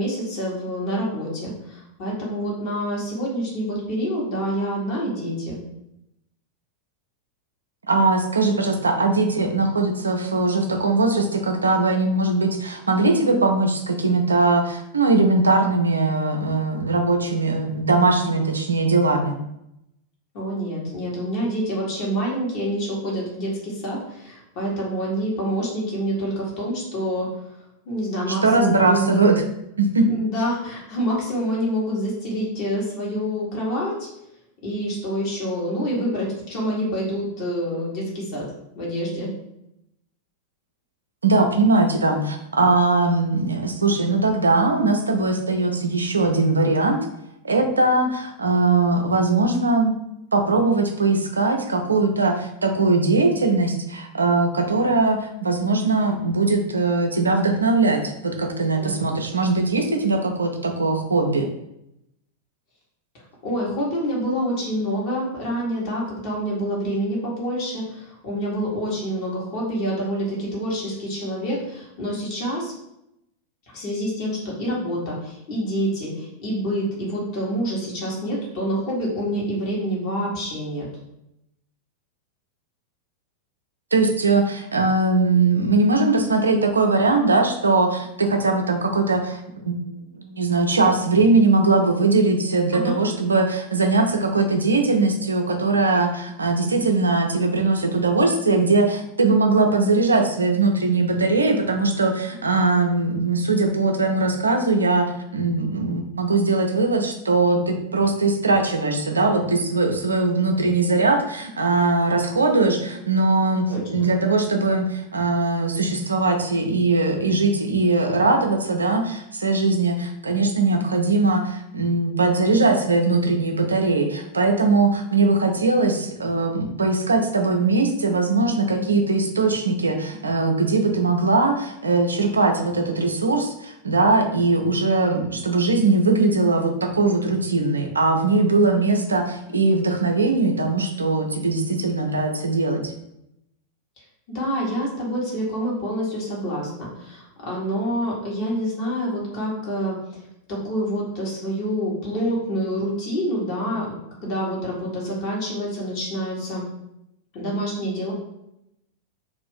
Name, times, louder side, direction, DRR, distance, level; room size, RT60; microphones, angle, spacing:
voice 1, 0.0-5.6 20.3-27.3 27.9-29.2 30.1-34.1 34.6-38.4 38.7-39.3 58.8-59.0 63.4-72.7 73.7-80.9 92.7-92.9 113.7-114.1 138.7-139.0 144.3-149.9 150.5-153.9 154.2-156.6 157.3-158.1, equal, 45° left, -4 dB, 1.1 m, -27 dB
voice 2, 7.9-19.4 28.3-29.3 29.8-30.1 41.2-47.0 47.4-49.9 50.3-61.5 83.9-142.9, right 3 dB, 75° right, 4 dB, 0.4 m, -20 dB
2.5 x 2.5 x 3.5 m, 0.83 s
figure-of-eight pair, 90°, 0 cm